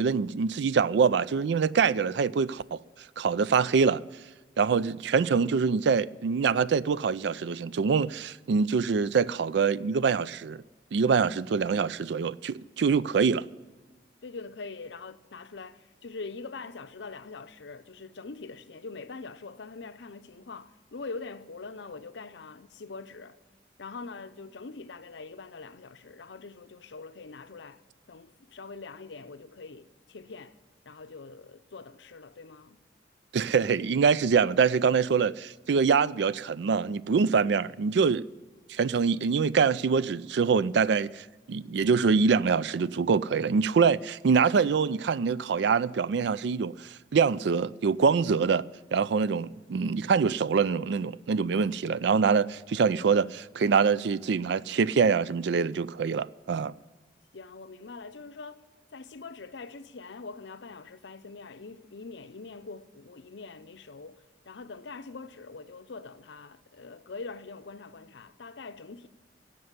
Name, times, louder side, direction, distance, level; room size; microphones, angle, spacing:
voice 1, 0.0-2.8 3.2-4.0 4.6-10.6 10.9-13.4 33.3-38.2 38.7-48.6 48.9-56.7, right 5 dB, 70° right, 0.4 m, -25 dB
voice 2, 14.2-23.4 23.8-27.8 28.1-30.5 30.9-32.8 57.3-58.6 58.9-69.1, left 4 dB, 70° left, 0.7 m, -43 dB
15.5 x 5.4 x 9.5 m
head